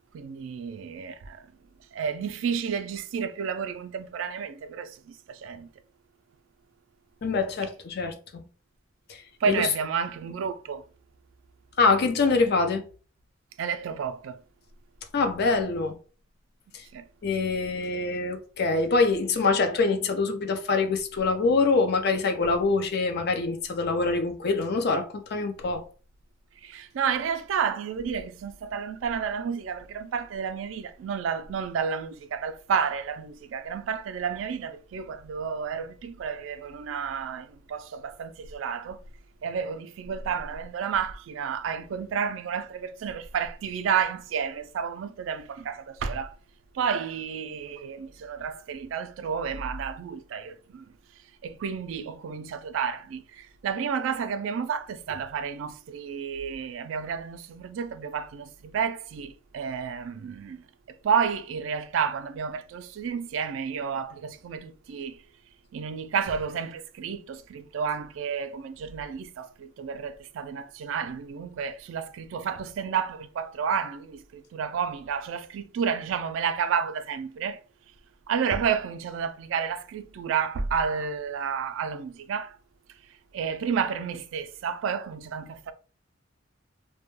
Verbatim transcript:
quindi è difficile gestire più lavori contemporaneamente, però è soddisfacente. Beh, certo, certo. Poi e noi st- abbiamo anche un gruppo. Ah, che genere fate? Elettropop. Ah, bello. Sì. E, ok, poi insomma, cioè, tu hai iniziato subito a fare questo lavoro o magari sai con la voce, magari hai iniziato a lavorare con quello, non lo so, raccontami un po'. No, in realtà ti devo dire che sono stata lontana dalla musica per gran parte della mia vita, non, la, non dalla musica, dal fare la musica, gran parte della mia vita, perché io quando ero più piccola vivevo in, una, in un posto abbastanza isolato e avevo difficoltà, non avendo la macchina, a incontrarmi con altre persone per fare attività insieme, stavo molto tempo a casa da sola. Poi mi sono trasferita altrove, ma da adulta, io, e quindi ho cominciato tardi. La prima cosa che abbiamo fatto è stata fare i nostri, abbiamo creato il nostro progetto, abbiamo fatto i nostri pezzi, ehm, e poi in realtà quando abbiamo aperto lo studio insieme io applica, siccome tutti, in ogni caso avevo sempre scritto, ho scritto anche come giornalista, ho scritto per testate nazionali, quindi comunque sulla scrittura, ho fatto stand up per quattro anni, quindi scrittura comica, sulla scrittura diciamo me la cavavo da sempre, allora poi ho cominciato ad applicare la scrittura alla, alla musica. Eh, prima per me stessa, poi ho cominciato anche a fare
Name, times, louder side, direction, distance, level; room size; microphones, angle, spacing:
voice 1, 0.1-1.4 1.9-5.7 9.4-10.8 13.6-14.4 16.9-17.0 26.6-39.0 39.4-46.4 46.7-50.8 51.4-60.6 61.0-65.2 65.7-77.6 78.3-82.6 83.3-85.7, right 6 dB, 90° right, 0.3 m, -31 dB
voice 2, 7.2-8.5 9.1-9.7 11.8-12.9 15.1-16.0 16.7-16.8 17.2-25.8, left 3 dB, 60° left, 0.5 m, -25 dB
2.1 x 2.1 x 3.0 m
head